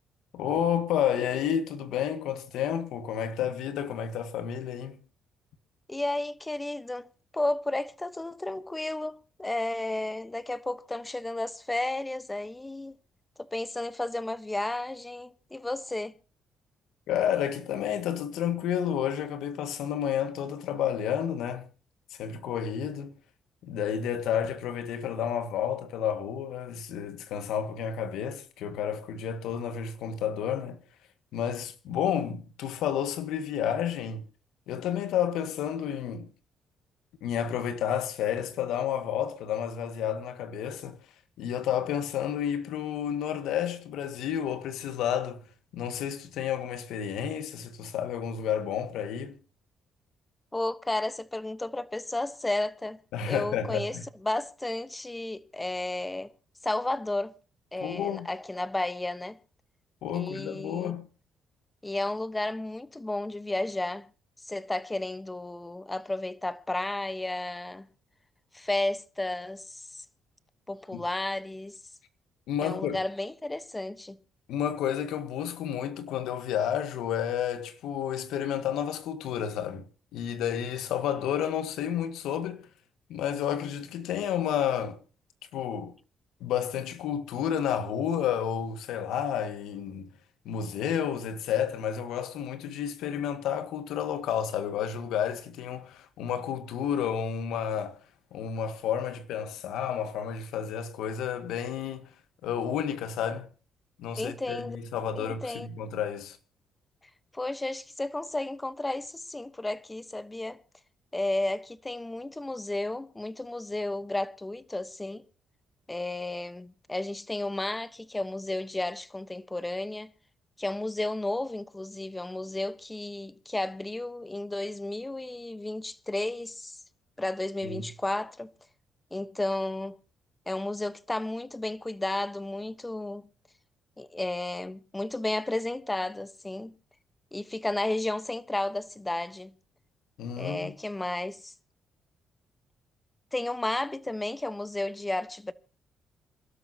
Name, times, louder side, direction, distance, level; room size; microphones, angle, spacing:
voice 1, 0.3-5.0 17.1-21.6 22.2-23.1 23.6-30.8 31.3-34.2 34.7-36.3 37.2-41.0 41.4-45.4 45.7-49.3 53.1-54.0 57.8-58.3 60.0-61.1 70.9-71.0 72.5-73.0 74.5-79.8 80.1-82.7 83.1-85.0 85.5-85.9 86.4-90.1 90.5-98.0 98.3-102.1 102.4-103.5 104.0-106.4 127.6-127.9 140.2-140.7, left 9 dB, 90° left, 1.8 m, -31 dB
voice 2, 5.9-13.0 13.4-16.1 50.5-53.0 53.3-56.3 56.6-57.3 57.7-59.4 60.1-61.0 61.8-64.1 64.4-67.9 68.5-70.0 70.7-71.8 72.6-74.2 104.1-104.8 105.1-105.7 107.3-110.6 111.1-115.2 115.9-120.1 120.6-126.8 127.2-128.5 129.1-130.0 130.5-133.2 134.0-136.7 137.3-139.5 140.4-141.5 143.3-145.5, left 2 dB, 15° left, 1.0 m, -33 dB
27.0 x 12.5 x 2.8 m
cardioid pair, 90°, 0 cm